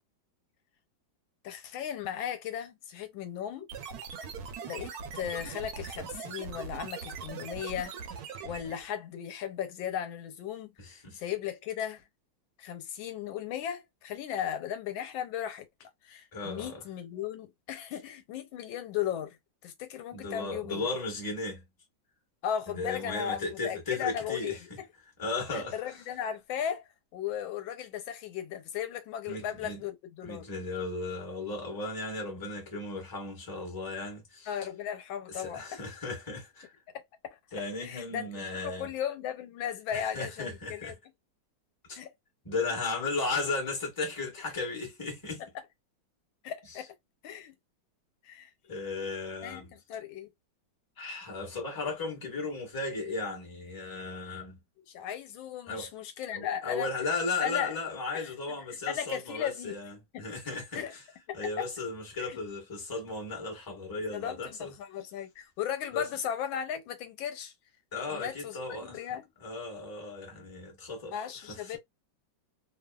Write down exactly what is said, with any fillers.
تخيل معايا كده صحيت من النوم، لقيت خالك الخمسين ولا عمك التمنمية ولا حد بيحبك زيادة عن اللزوم سايب لك كده خمسين، نقول مية، خلينا مادام بنحلم براحتنا. مية اه مليون مية مليون دولار، تفتكر ممكن تعمل دولار بيهم ايه؟ دولار مش جنيه. اه خد ده بالك، انا مهمة عشان تف- متأكدة تفرق انا بقول كتير. ايه. اه الراجل ده انا عارفاه، و- والراجل ده سخي جدا، فسايب لك مجل- مية مبلغ مية دول بالدولار. مية مليار دولار، والله اولا يعني ربنا يكرمه ويرحمه ان شاء الله يعني. اه ربنا يرحمه س... طبعا. ثانيا ده انت تشوفه كل آه، يوم ده بالمناسبة يعني عشان الكلام. ده انا هعمل له عزا الناس تضحك وتضحك بيه. آه، انت تختار ايه؟ بصراحة رقم كبير ومفاجئ يعني. آه، مش عايزه مش أو مشكلة، انا أول انا لا لا لا انا لا عايزه طبعا، بس هي انا الصدمة كفيلة بس بيك. يعني. هي بس المشكلة في في الصدمة والنقلة الحضارية اللي صدمت من هتحصل. الخبر صحيح، والراجل برضه بس صعبان عليك ما تنكرش. اه ومات اكيد في طبعا. صغير يعني. اه اه يعني اتخطف. معاش حسابات.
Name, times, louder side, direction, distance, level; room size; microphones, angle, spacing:
voice 1, 1.4-3.7 4.6-7.9 8.4-12.0 12.6-19.4 19.6-20.9 22.4-24.9 25.5-26.8 27.1-30.4 34.5-35.8 36.9-37.0 37.8-40.9 41.9-42.1 46.4-46.9 47.2-47.5 48.2-48.5 49.4-50.3 54.9-56.9 57.4-57.7 58.1-58.3 58.9-59.7 60.1-60.3 60.7-60.9 61.3-61.7 62.2-62.4 64.1-67.5 68.1-69.3 71.1-71.8, left 9 dB, 85° left, 1.4 m, -36 dB
sound 1, 3.7-8.9, right 6 dB, 70° right, 0.9 m, -41 dB
voice 2, 10.8-11.2 16.3-16.8 20.1-21.6 22.7-24.6 25.2-26.0 29.3-29.8 30.2-34.5 35.3-36.7 37.5-38.9 39.9-40.9 41.9-42.0 42.4-45.4 48.7-49.7 51.0-54.6 55.7-55.9 56.3-60.8 61.3-64.8 65.9-66.0 67.9-69.0 69.4-71.1 71.5-71.8, left 3 dB, 15° left, 0.8 m, -35 dB
3.0 x 2.2 x 2.2 m
omnidirectional pair, 2.1 m